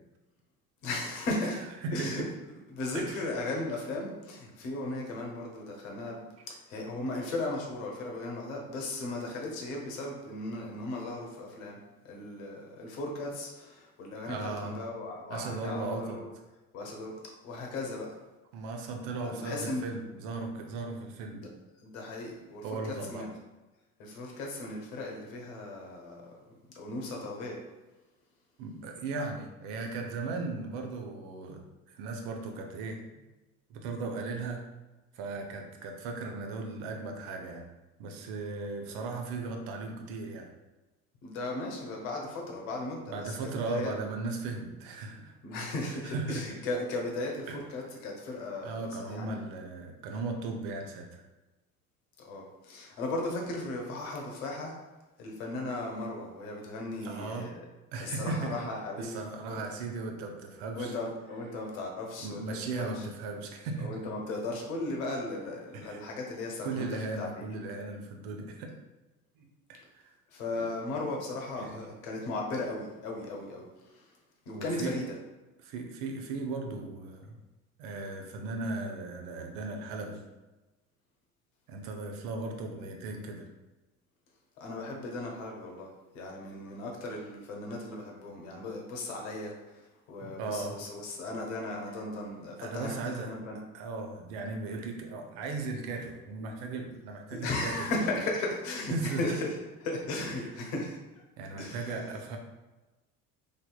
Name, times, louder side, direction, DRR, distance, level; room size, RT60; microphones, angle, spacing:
voice 1, 0.8-1.7 1.9-2.2 2.7-11.8 12.0-16.3 16.7-18.2 19.2-19.8 21.8-23.3 24.0-26.3 26.7-27.6 41.2-43.9 45.4-49.4 52.2-54.8 55.2-57.6 58.0-59.2 59.5-59.6 60.8-63.0 63.8-66.9 67.2-67.5 70.3-74.1 74.5-75.1 84.6-93.6 97.3-99.5 99.8-101.2 101.6-102.1, left 2 dB, 65° left, 0 dB, 0.9 m, -36 dB
voice 2, 1.8-2.3 2.9-3.3 14.3-14.8 15.3-16.2 18.5-21.5 22.6-23.3 28.6-33.2 33.7-34.6 35.1-37.7 38.0-40.5 43.1-45.4 45.9-46.4 47.5-47.6 48.6-51.2 57.0-57.5 57.9-58.6 59.0-60.9 62.2-63.9 65.7-66.0 66.6-68.8 69.4-70.1 70.6-70.7 71.0-71.1 71.6-71.7 74.5-75.0 75.6-77.4 77.8-80.2 81.7-83.5 90.2-90.8 92.6-93.5 93.7-97.9 98.9-99.4 101.4-102.4, right 3 dB, 50° right, 3 dB, 0.7 m, -37 dB
3.2 x 2.8 x 2.2 m, 1.1 s
figure-of-eight pair, 65°, 44 cm